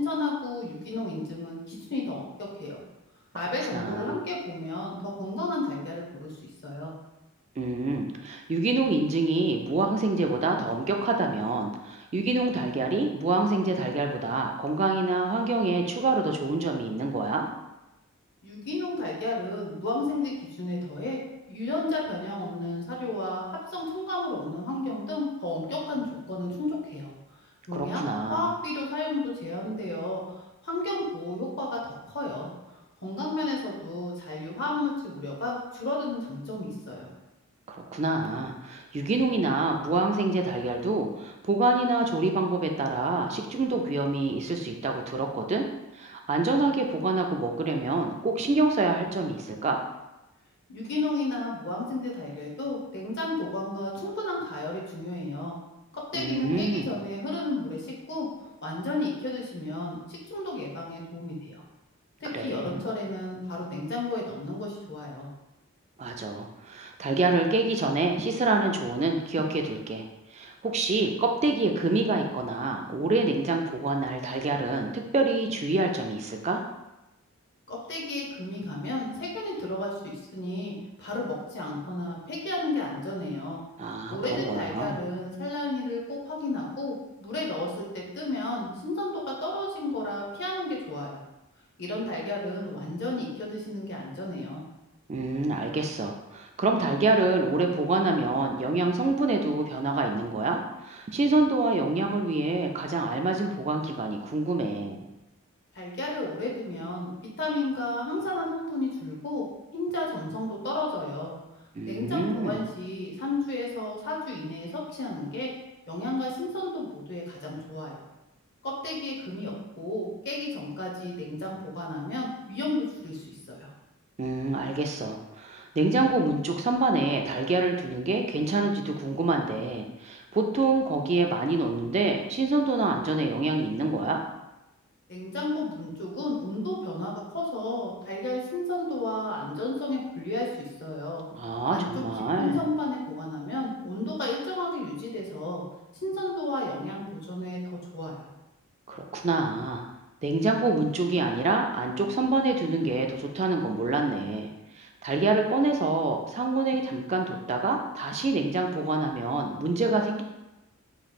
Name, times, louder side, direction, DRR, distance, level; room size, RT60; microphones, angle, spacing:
voice 1, 0.0-2.8 3.3-6.3 6.6-6.9 18.4-21.2 21.5-27.1 27.7-28.0 28.3-37.1 50.7-55.6 55.9-61.6 62.2-65.3 77.7-83.6 84.1-91.2 91.8-94.6 105.7-107.1 107.4-109.4 109.7-111.3 111.9-115.5 115.9-118.0 118.6-123.7 135.1-141.2 141.7-142.0 142.4-145.6 146.0-148.3, left 2 dB, 50° left, -2 dB, 0.8 m, -32 dB
voice 2, 3.7-4.2 7.6-17.5 27.7-28.5 37.7-45.6 45.9-49.8 56.1-56.9 62.2-62.8 66.0-70.0 70.3-76.6 83.8-85.0 95.1-105.0 111.8-112.6 124.2-134.2 141.3-142.6 148.9-149.8 150.2-154.5 154.8-160.2, right 3 dB, 30° right, 4 dB, 0.3 m, -27 dB
3.0 x 2.4 x 4.2 m, 0.98 s
head